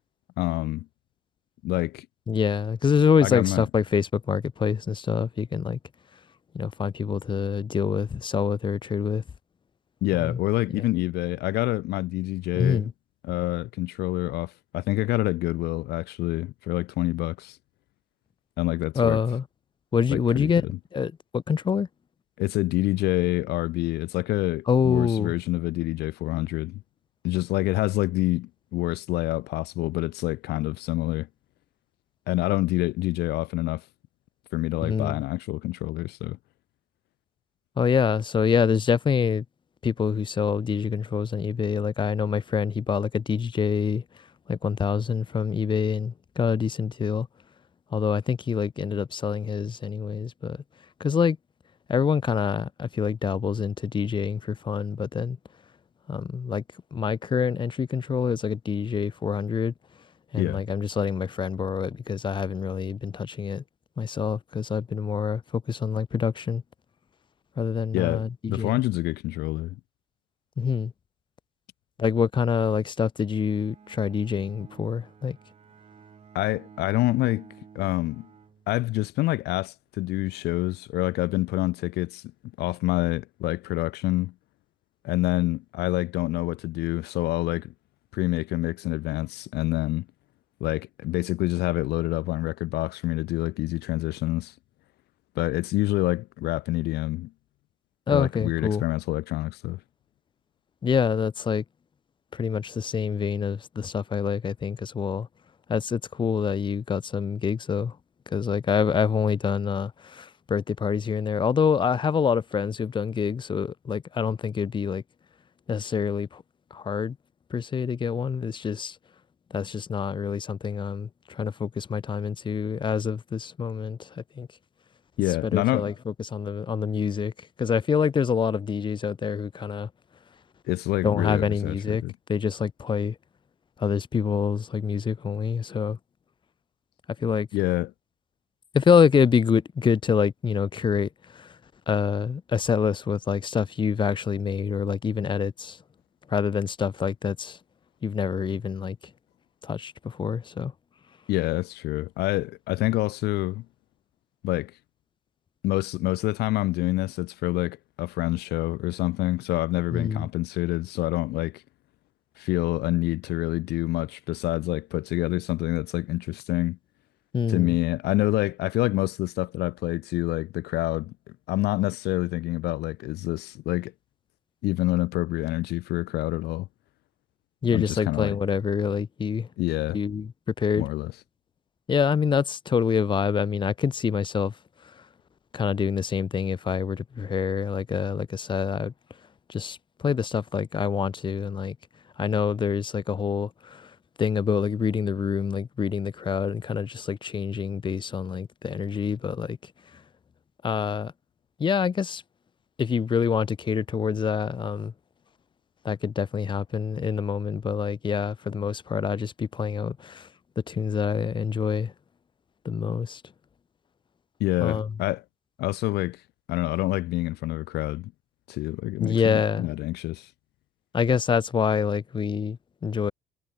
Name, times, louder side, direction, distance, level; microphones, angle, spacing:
voice 1, 0.4-0.9 1.6-2.1 3.2-3.7 10.0-12.9 13.2-17.6 18.6-19.2 20.1-20.5 22.4-26.8 27.2-31.3 32.3-33.8 34.5-36.4 60.4-60.6 67.9-69.8 76.3-77.5 77.7-78.3 78.7-82.2 82.6-84.3 85.0-87.7 88.1-90.1 90.6-94.5 95.4-97.3 98.1-99.8 125.2-125.9 130.7-132.1 137.5-137.9 151.3-153.7 154.4-154.7 155.6-161.6 162.4-166.8 167.5-171.1 171.5-173.9 174.6-176.7 177.7-178.4 179.6-180.0 180.8-181.1 214.4-215.2 215.6-216.2 216.5-218.1 218.5-220.3, left 17 dB, 70° left, 0.5 m, -27 dB
voice 2, 2.3-5.8 6.5-9.2 10.2-10.4 10.7-10.9 12.6-12.9 19.0-19.4 19.9-20.6 20.9-21.9 24.7-25.3 34.8-35.2 37.8-39.4 39.8-44.0 44.5-47.3 47.9-50.6 51.0-51.4 51.9-55.4 56.1-56.6 56.9-59.7 60.3-63.6 64.0-66.6 67.6-68.8 70.6-70.9 72.0-75.4 98.1-98.8 100.8-101.6 102.3-105.3 105.7-108.0 108.3-115.0 115.7-116.4 116.7-117.2 117.5-119.0 119.5-124.5 125.4-127.3 127.6-129.9 131.0-132.0 132.3-133.2 133.8-136.0 137.2-137.5 138.7-141.6 141.9-145.8 146.3-147.6 148.0-149.0 149.6-150.7 159.9-160.3 167.3-167.7 177.6-179.5 179.9-180.3 180.6-180.9 181.9-184.5 184.8-185.0 185.5-188.9 189.5-191.8 192.2-193.9 194.2-200.0 200.6-201.1 201.6-202.2 202.8-204.9 205.8-210.3 210.7-211.9 212.6-213.2 214.6-214.9 219.0-219.7 220.9-223.1, left 6 dB, 30° left, 0.7 m, -26 dB
Bowed string instrument, 73.4-79.2, right 6 dB, 35° right, 7.7 m, -52 dB
cardioid pair, 110°, 17 cm